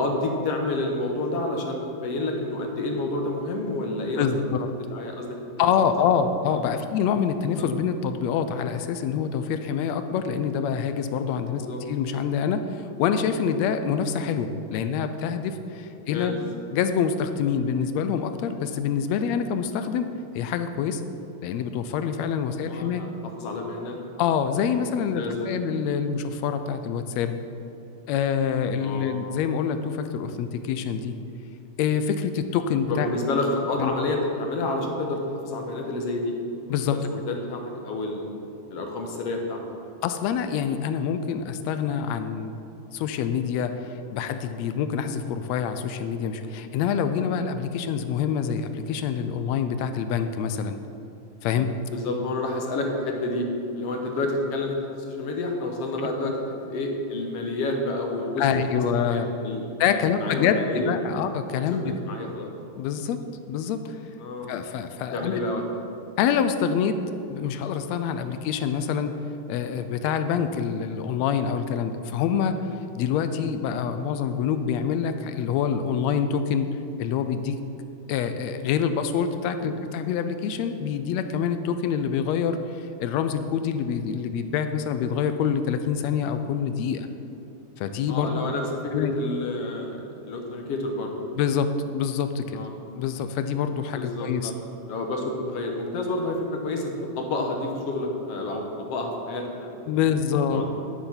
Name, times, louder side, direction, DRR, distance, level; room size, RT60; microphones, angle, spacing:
voice 1, 0.0-4.3 4.9-5.4 6.0-6.1 6.4-6.6 7.6-7.7 11.5-11.8 15.9-16.3 22.7-23.1 23.4-24.0 24.9-25.6 28.7-29.1 32.9-36.3 36.9-38.3 38.7-39.9 51.9-53.5 53.7-56.3 56.7-61.2 61.7-62.5 64.2-64.5 65.1-65.9 79.6-79.7 88.1-91.1 92.5-92.7 93.9-94.5 94.9-100.1 100.4-100.7, left 2 dB, 65° left, 2 dB, 1.9 m, -29 dB
voice 2, 4.2-4.7 5.6-11.6 11.9-16.3 16.7-20.1 20.3-21.0 21.4-23.0 24.2-27.4 28.1-31.1 31.8-33.1 33.8-33.9 36.7-37.0 40.0-42.5 42.9-50.8 51.4-51.7 58.4-59.3 59.8-62.0 62.8-63.2 63.5-64.0 64.5-65.4 66.2-67.0 67.3-69.2 69.5-72.7 72.9-76.7 77.0-77.6 78.1-87.1 87.8-88.4 88.9-89.1 91.4-92.6 93.0-94.5 99.9-100.6, left 7 dB, 80° left, 9 dB, 1.7 m, -26 dB
11.5 x 6.9 x 5.7 m, 2.9 s
omnidirectional pair, 3.3 m